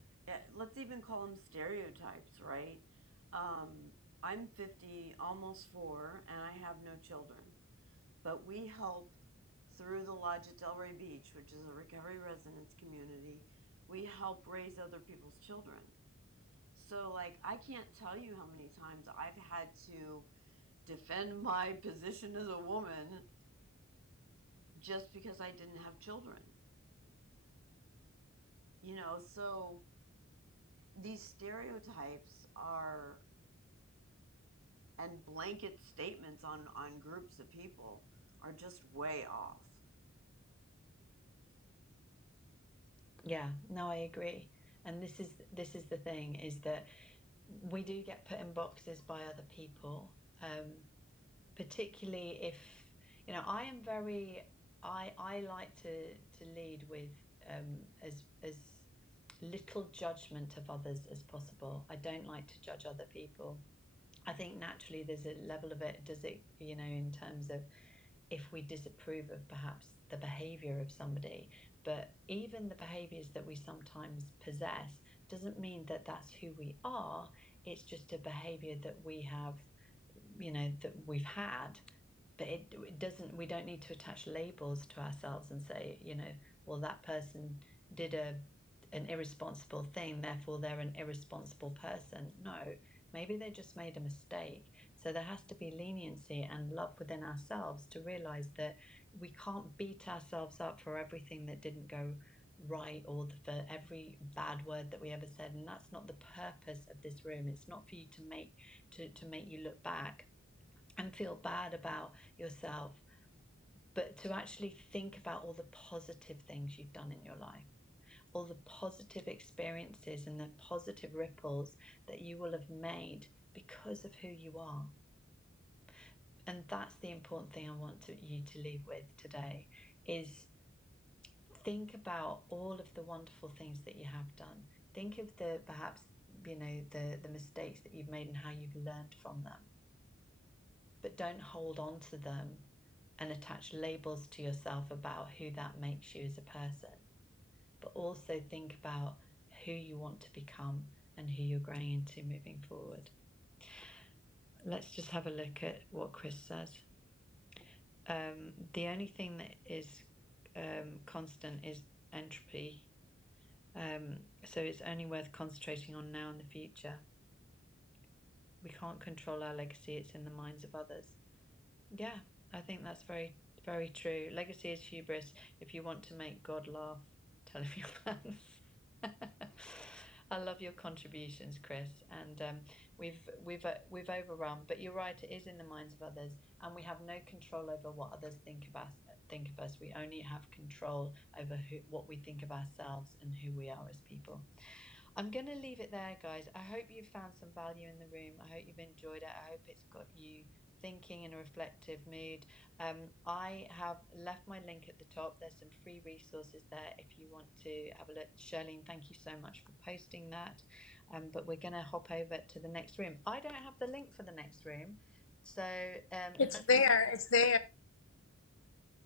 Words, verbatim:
let's even call them stereotypes, right? Um, I'm fifty, almost four, and I have no children. But we help through the Lodge at Delray Beach, which is a recovery residence community, we help raise other people's children. So like, I can't tell you how many times I've had to defend my position as a woman just because I didn't have children. You know, so these stereotypes are, and blanket statements on, on groups of people are just way off. Yeah, no, I agree. And this is this is the thing, is that we do get put in boxes by other people, um, particularly if, you know, I am very, I, I like to, to lead with um, as, as little judgment of others as possible. I don't like to judge other people. I think naturally there's a level of it, does it, you know, in terms of if we disapprove of perhaps the behaviour of somebody, but even the behaviours that we sometimes possess doesn't mean that that's who we are. It's just a behaviour that we have, you know, that we've had, but it, it doesn't, we don't need to attach labels to ourselves and say, you know, well, that person did a an irresponsible thing, therefore they're an irresponsible person. No, maybe they just made a mistake. So there has to be leniency and love within ourselves to realise that we can't beat ourselves up for everything that didn't go right, or the, for every bad word that we ever said. And that's not the purpose of this room. It's not for you to make to, to make you look back and feel bad about yourself, but to actually think about all the positive things you've done in your life, all the positive experiences and the positive ripples that you will have made because of who you are. And that's the important thing I want to, you to leave with today, is think about all of the wonderful things that you have done. Think of the, perhaps, you know, the, the mistakes that you've made and how you've learned from them. But don't hold on to them and attach labels to yourself about who that makes you as a person. But also think about who you want to become and who you're growing into moving forward. Let's just have a look at what Chris says. Um, the only thing that is um, constant is entropy. Um, so it's only worth concentrating on now and the future. We can't control our legacy, it's in the minds of others. Yeah, I think that's very, very true. Legacy is hubris. If you want to make God laugh, tell him your plans. I love your contributions, Chris, and um, we've we've uh, we've overrun. But you're right; it is in the minds of others, and we have no control over what others think of us. Think of us. We only have control over who, what we think of ourselves and who we are as people. I'm going to leave it there, guys. I hope you've found some value in the room. I hope you've enjoyed it. I hope it's got you thinking in a reflective mood. Um, I have left my link at the top. There's some free resources there if you want to have a look. Shirlene, thank you so much for posting that. Um, but we're going to hop over to the next room. I don't have the link for the next room. So um, it's there. It's there.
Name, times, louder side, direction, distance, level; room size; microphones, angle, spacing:
voice 1, 0.3-2.8 3.3-3.9 4.2-7.5 8.2-9.1 9.7-13.4 13.9-15.9 16.8-20.2 20.9-23.2 24.7-26.4 28.8-29.8 30.9-33.2 35.0-38.0 38.4-39.6, right 3 dB, 85° right, 1.5 m, -45 dB
voice 2, 43.2-47.2 47.5-50.9 51.6-54.5 54.8-58.8 59.3-63.7 64.2-82.0 82.4-88.5 88.9-110.3 111.0-113.2 114.0-117.7 118.0-123.3 123.5-125.0 125.9-126.1 126.5-130.5 131.5-134.7 134.9-139.7 141.0-142.7 143.2-147.1 147.8-149.2 149.5-153.1 153.6-154.1 154.6-156.8 157.5-157.8 158.1-160.1 160.5-161.9 162.1-162.8 163.7-167.0 168.6-171.1 171.9-173.4 173.6-177.0 177.5-178.6 179.0-200.5 200.8-216.8, left 1 dB, 5° left, 0.8 m, -46 dB
voice 3, 216.4-217.6, left 4 dB, 65° left, 1.0 m, -27 dB
14.0 x 5.0 x 3.7 m
head